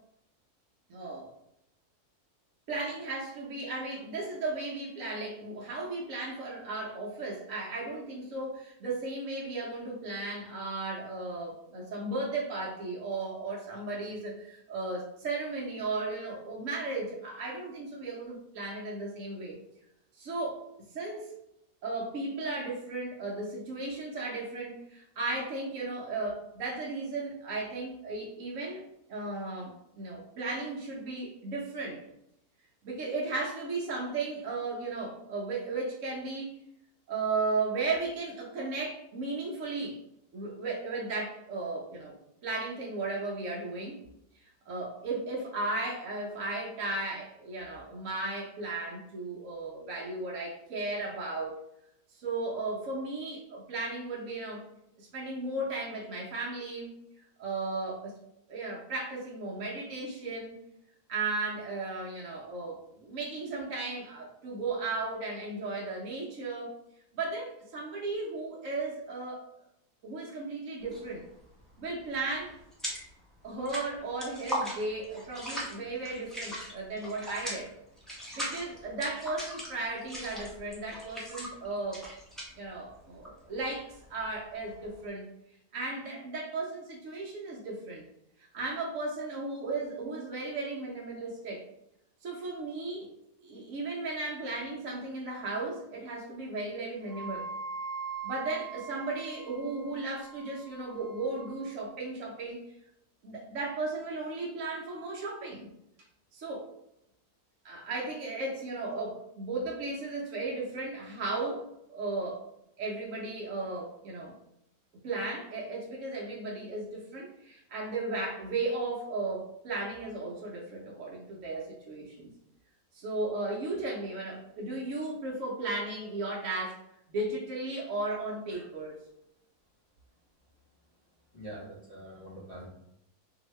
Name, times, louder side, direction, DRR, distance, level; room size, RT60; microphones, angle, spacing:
voice 1, 0.9-1.3 2.7-19.6 20.2-20.6 20.9-21.3 21.8-28.8 29.1-32.0 32.8-36.6 37.1-40.0 40.3-42.1 42.4-44.0 44.7-51.6 52.1-54.6 55.0-56.9 57.4-58.1 58.5-60.6 61.1-66.8 67.1-69.4 70.0-71.2 71.8-72.6 73.4-77.7 78.3-82.0 82.6-85.3 85.7-88.0 88.5-91.6 92.2-93.1 93.4-97.5 98.2-102.6 103.2-105.7 106.3-106.7 107.6-112.4 112.8-114.3 115.0-122.3 122.9-126.8 127.1-129.0, right 3 dB, 60° right, -4 dB, 0.9 m, -35 dB
sound 1, 70.8-71.2 71.5-73.2 73.5-85.0, equal, ahead, 0.4 m, -39 dB
Wind instrument woodwind instrument, 97.1-101.6, right 5 dB, 75° left, 1.5 m, -42 dB
voice 2, 131.3-132.7, right 1 dB, 40° left, -6 dB, 0.6 m, -45 dB
2.8 x 2.7 x 3.0 m, 0.80 s
omnidirectional pair, 1.7 m